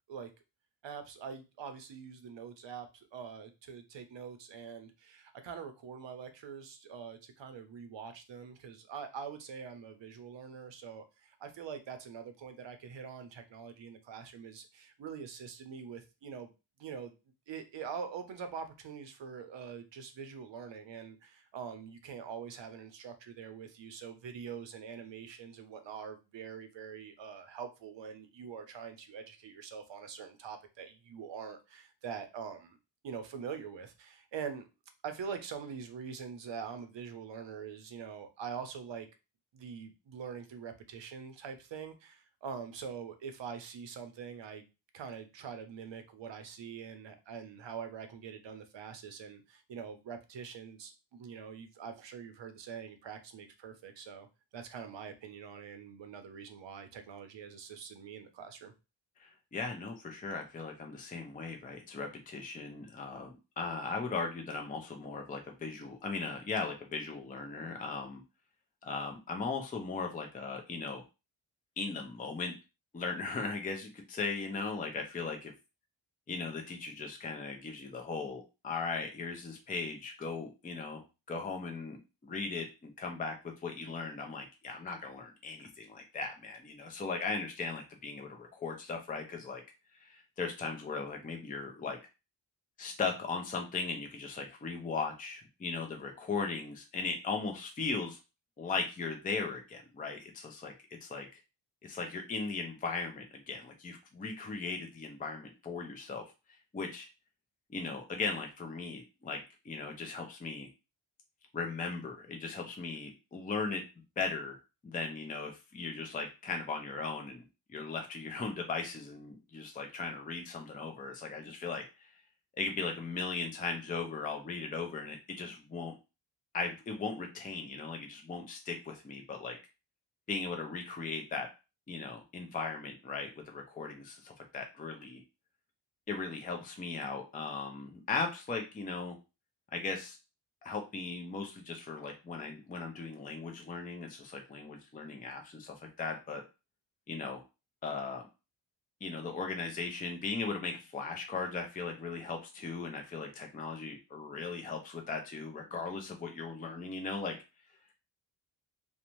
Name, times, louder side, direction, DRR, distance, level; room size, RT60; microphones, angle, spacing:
voice 1, 0.8-16.5 16.8-17.1 17.5-32.8 33.0-34.7 35.0-39.1 39.5-44.7 44.9-54.3 54.5-58.7, right 6 dB, 65° right, 8 dB, 0.6 m, -44 dB
voice 2, 59.2-68.2 68.8-71.0 71.8-72.5 72.9-75.5 76.3-83.4 83.6-89.6 90.0-92.0 92.8-98.2 98.6-100.7 101.0-101.4 101.8-106.2 106.7-107.1 107.7-110.7 111.5-113.8 114.2-114.6 114.8-117.4 117.7-122.1 122.6-125.9 126.5-129.6 130.3-131.5 131.9-135.2 136.1-139.2 139.7-140.2 140.6-146.4 147.1-147.4 147.8-148.2 149.0-157.4, left 4 dB, 20° left, 3 dB, 0.4 m, -38 dB
2.6 x 2.1 x 2.9 m, 0.28 s
wide cardioid pair, 155°, 47 cm